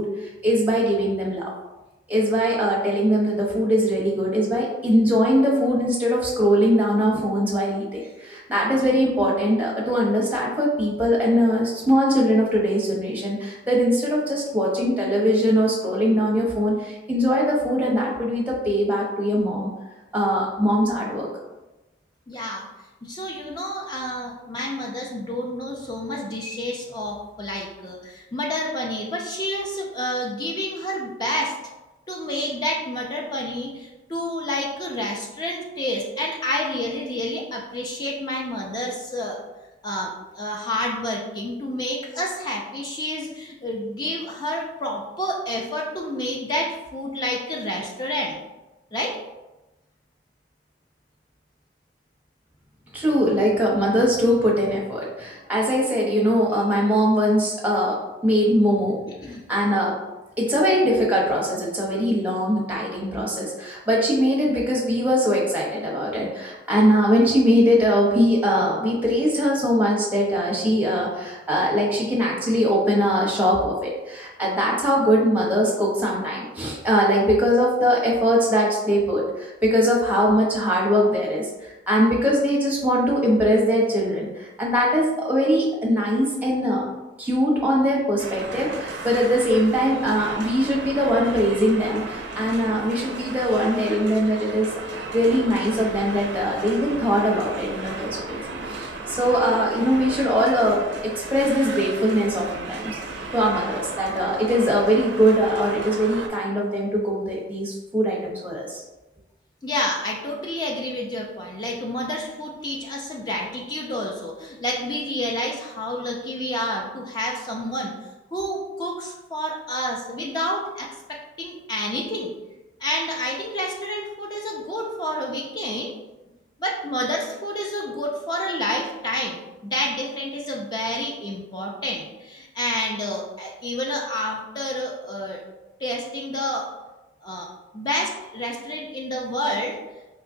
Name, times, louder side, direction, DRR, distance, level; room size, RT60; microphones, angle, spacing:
voice 1, 0.0-1.5 2.1-19.7 20.1-21.3 52.9-59.0 59.5-59.9 60.4-86.9 87.2-98.4 98.7-103.0 103.3-108.8, equal, 10° right, -4 dB, 0.7 m, -21 dB
voice 2, 22.3-22.7 23.0-31.6 32.1-39.4 39.8-48.4 48.9-49.2 59.2-59.4 109.6-117.9 118.3-122.3 122.8-125.9 126.6-129.4 129.6-135.4 135.8-136.7 137.2-137.5 137.7-139.8, left 1 dB, 20° left, -1 dB, 0.5 m, -29 dB
sound 1, 88.2-106.3, right 3 dB, 75° right, 0.4 m, -34 dB
3.8 x 2.8 x 2.6 m, 1.0 s
head